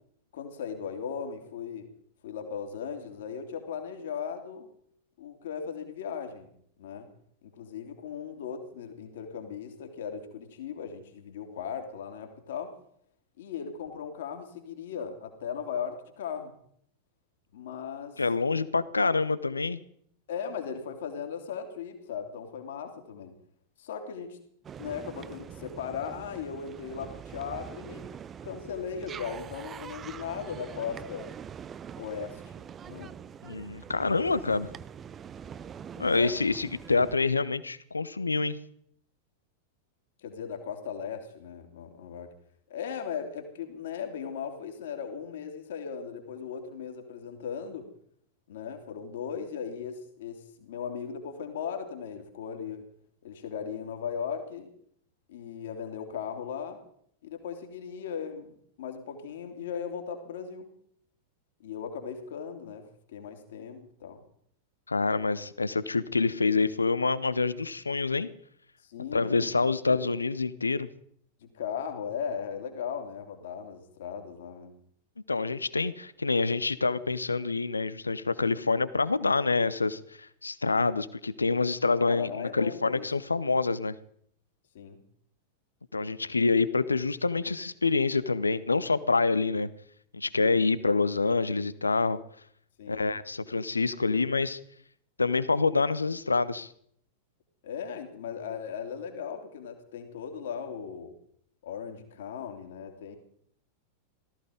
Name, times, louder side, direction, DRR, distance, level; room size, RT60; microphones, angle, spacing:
voice 1, 0.3-1.9 2.2-4.7 5.2-6.5 6.8-7.1 7.4-12.7 13.4-16.5 17.5-18.2 20.3-23.4 23.8-24.4 24.8-28.1 28.4-31.3 31.9-33.1 35.9-36.3 40.2-42.3 42.7-47.9 48.5-52.9 53.2-54.7 55.3-56.8 57.2-58.5 58.8-60.7 61.6-64.2 68.8-70.0 71.4-74.8 82.0-83.1 84.7-85.0 92.8-93.0 97.6-101.1 101.6-103.2, left 7 dB, 60° left, 5 dB, 2.8 m, -37 dB
voice 2, 18.2-19.8 33.4-34.7 36.0-38.6 64.9-68.3 69.1-70.9 75.3-80.0 80.4-83.9 85.9-89.7 90.1-92.2 92.9-94.6 95.2-96.7, left 4 dB, 80° left, 17 dB, 0.8 m, -27 dB
sound 1, 24.6-37.2, right 8 dB, 25° right, 0.6 m, -44 dB
17.5 x 14.5 x 5.1 m, 0.66 s
figure-of-eight pair, 90°, 0 cm